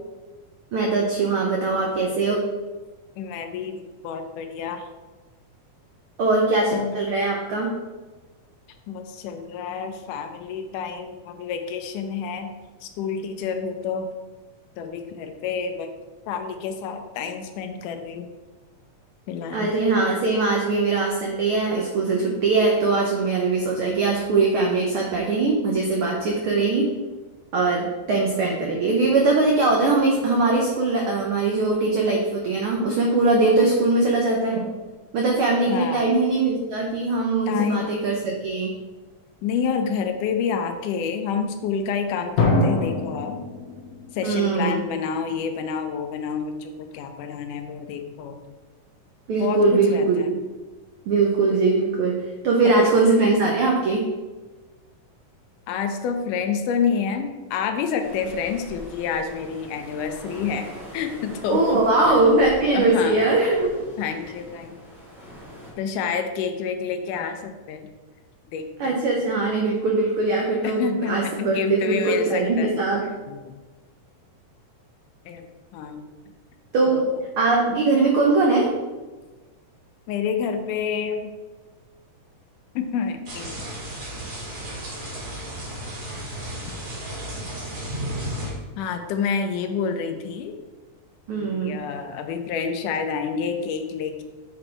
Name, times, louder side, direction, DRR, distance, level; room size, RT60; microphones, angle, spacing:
voice 1, 0.7-2.4 6.2-7.7 19.5-26.9 27.5-34.7 35.1-38.7 44.2-44.8 49.3-50.2 51.1-54.0 61.5-63.8 68.8-73.0 76.7-77.1 77.4-78.7 91.3-91.8, right 3 dB, 90° right, -1 dB, 1.2 m, -21 dB
voice 2, 3.2-4.9 6.7-6.9 8.9-12.5 12.8-14.1 14.8-15.9 16.3-18.3 19.3-19.7 33.5-33.7 35.7-36.1 37.5-37.9 39.4-43.4 44.1-48.4 49.4-50.3 52.7-52.9 55.7-60.7 60.9-62.4 62.7-63.1 64.0-64.7 65.8-67.8 68.5-69.0 70.6-72.7 73.3-73.4 75.3-75.4 75.7-76.0 76.8-77.2 80.1-81.3 82.8-83.8 88.8-90.6 91.3-94.2, left 6 dB, 85° left, 6 dB, 2.3 m, -28 dB
Drum, 42.4-45.1, left 2 dB, 70° left, 2.3 m, -24 dB
sound 1, 58.0-65.7, equal, ahead, 1.1 m, -42 dB
sound 2, 83.3-88.5, right 1 dB, 50° right, 2.7 m, -33 dB
8.0 x 4.3 x 4.3 m, 1.2 s
omnidirectional pair, 3.6 m